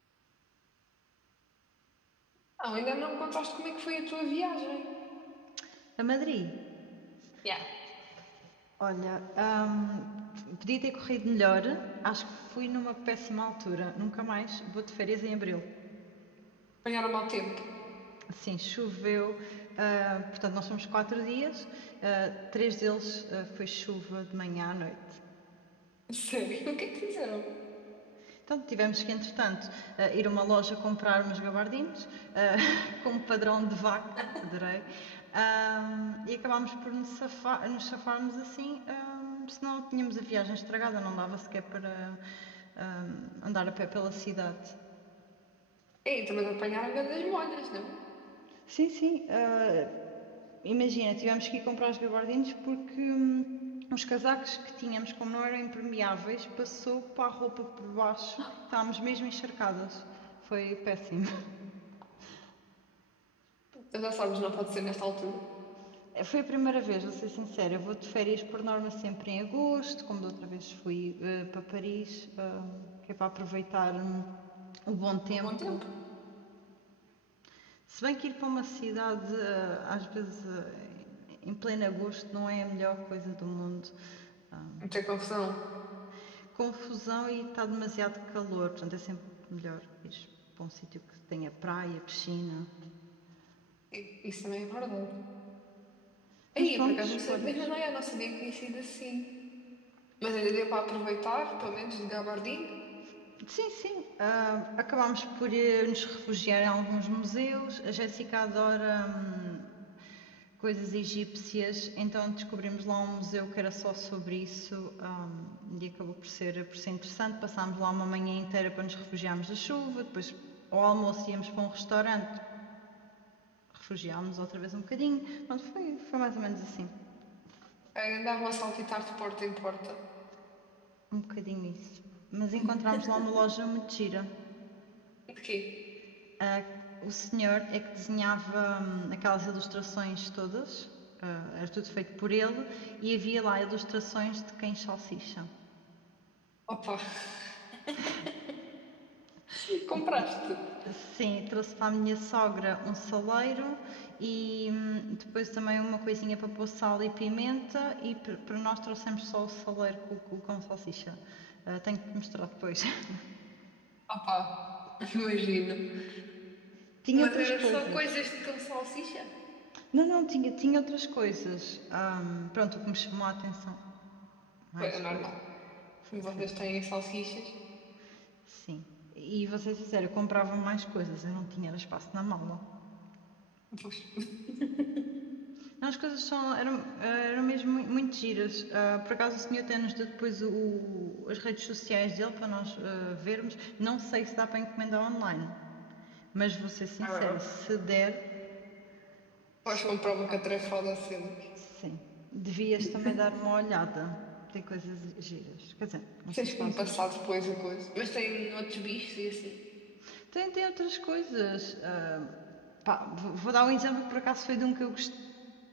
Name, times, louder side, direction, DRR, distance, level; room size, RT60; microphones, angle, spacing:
voice 1, 2.6-4.9 7.4-7.7 16.8-17.5 26.1-27.5 34.2-34.3 46.0-47.9 58.4-58.5 63.7-65.4 75.3-75.8 84.8-85.6 93.9-95.2 96.5-99.2 100.2-102.7 127.9-130.0 132.6-133.0 135.4-135.7 146.7-148.3 149.5-151.0 164.1-164.5 165.0-166.2 167.1-169.3 174.8-175.4 176.1-177.5 183.7-184.3 184.6-185.0 197.0-197.4 199.7-201.5 202.8-203.1 206.3-209.6, equal, 5° left, 2 dB, 1.0 m, -35 dB
voice 2, 5.6-6.5 8.8-10.1 10.5-15.7 18.3-25.2 28.3-44.7 48.7-50.0 50.6-53.5 53.9-61.5 62.2-62.5 66.1-74.3 74.9-75.8 77.5-84.8 86.1-89.2 89.5-90.3 90.6-91.0 91.3-92.7 96.6-97.5 103.4-109.7 110.0-120.3 120.7-122.3 123.7-126.9 131.1-131.9 132.3-134.3 136.4-136.7 137.0-140.9 141.2-145.5 147.9-148.3 149.5-150.0 150.9-163.2 167.0-168.0 169.7-173.8 174.7-175.3 176.1-176.5 178.0-178.2 178.5-178.9 179.2-182.6 185.8-195.6 196.3-198.2 199.7-199.9 201.7-202.0 202.3-204.2 204.5-206.9 210.0-212.3 212.9-215.1, right 5 dB, 70° right, 13 dB, 0.5 m, -33 dB
19.0 x 16.5 x 3.5 m, 3.0 s
head